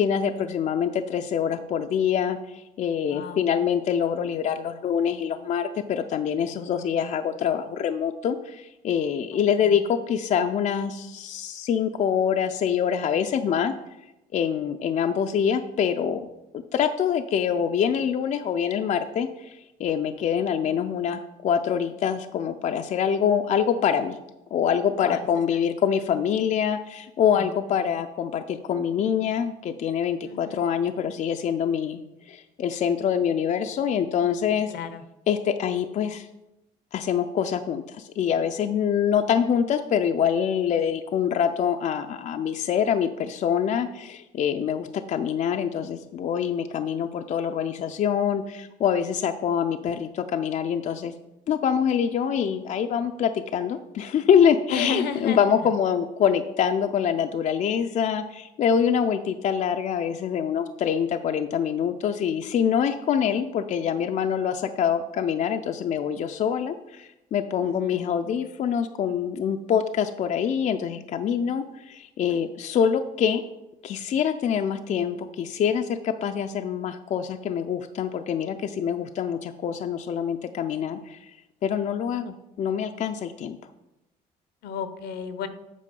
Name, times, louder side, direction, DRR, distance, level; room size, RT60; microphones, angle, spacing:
voice 1, 0.0-13.7 14.3-16.3 16.7-24.2 24.5-34.7 35.3-36.3 36.9-51.1 51.5-73.4 73.8-81.3 81.6-83.6, left 8 dB, 45° left, 7 dB, 0.5 m, -25 dB
voice 2, 3.1-3.5 9.3-9.9 25.0-25.2 27.4-27.5 30.2-30.6 34.7-35.0 54.7-55.4 67.6-68.0 84.6-85.5, left 5 dB, 75° left, 11 dB, 0.8 m, -33 dB
8.4 x 4.9 x 5.3 m, 0.93 s
cardioid pair, 110°, 17 cm